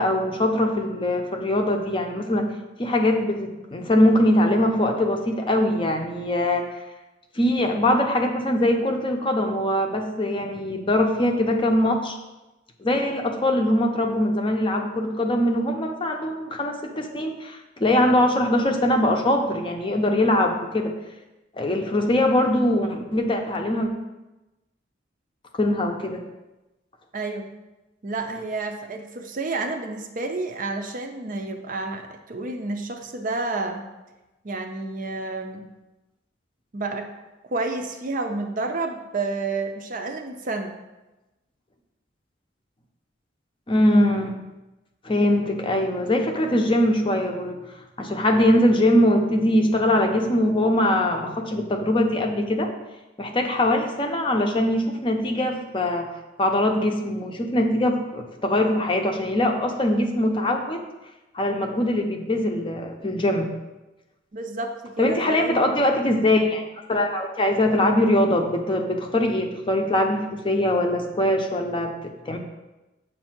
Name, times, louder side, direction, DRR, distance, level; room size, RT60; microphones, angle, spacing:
voice 1, 0.0-2.5 2.8-6.7 7.4-12.2 12.8-20.9 21.6-23.9 25.6-26.2 43.7-44.4 45.0-47.6 48.0-52.7 53.2-56.1 56.4-60.8 61.3-63.5 65.0-66.6 66.9-72.4, left 1 dB, 25° left, 3 dB, 0.6 m, -22 dB
voice 2, 27.1-27.5 28.0-33.9 34.4-35.7 36.7-37.1 37.4-40.8 64.3-65.6, right 3 dB, 45° right, 5 dB, 0.5 m, -30 dB
7.4 x 2.7 x 5.8 m, 1.0 s
head